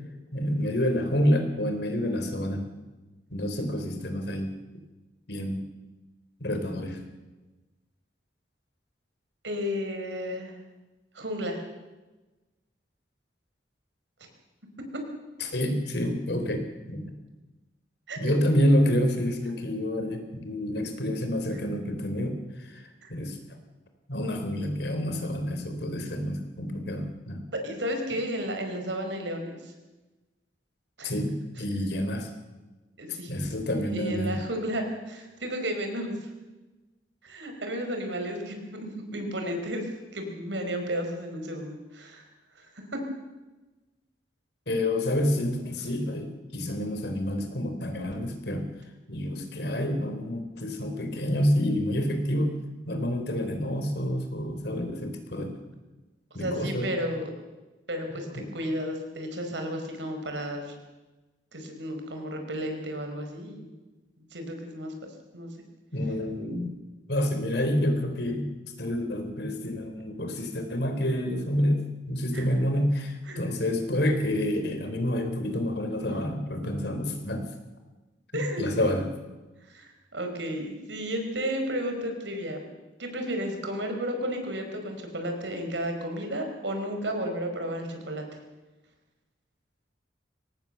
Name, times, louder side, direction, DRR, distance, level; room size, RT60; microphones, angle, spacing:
voice 1, 0.3-2.6 3.3-4.5 5.3-5.6 6.4-7.0 15.4-17.1 18.2-22.8 23.1-23.4 24.1-27.4 31.0-32.3 33.3-34.4 44.7-48.7 49.1-52.6 52.9-55.5 56.3-56.9 58.1-58.4 65.9-66.7 67.1-68.5 68.8-77.5 78.3-79.1, left 1 dB, 65° left, 6 dB, 3.7 m, -28 dB
voice 2, 9.4-10.6 11.1-11.6 14.9-15.0 18.1-18.4 21.5-21.6 23.0-23.1 27.5-29.7 31.0-31.1 31.8-31.9 33.0-33.3 33.8-36.3 37.2-42.3 42.5-43.0 56.4-57.3 57.9-60.7 61.5-63.7 64.3-64.9 65.3-65.5 72.3-72.5 73.3-73.4 78.3-78.7 79.7-82.6 83.0-88.2, equal, 85° right, 4 dB, 5.0 m, -33 dB
24.0 x 18.5 x 6.9 m, 1.1 s
head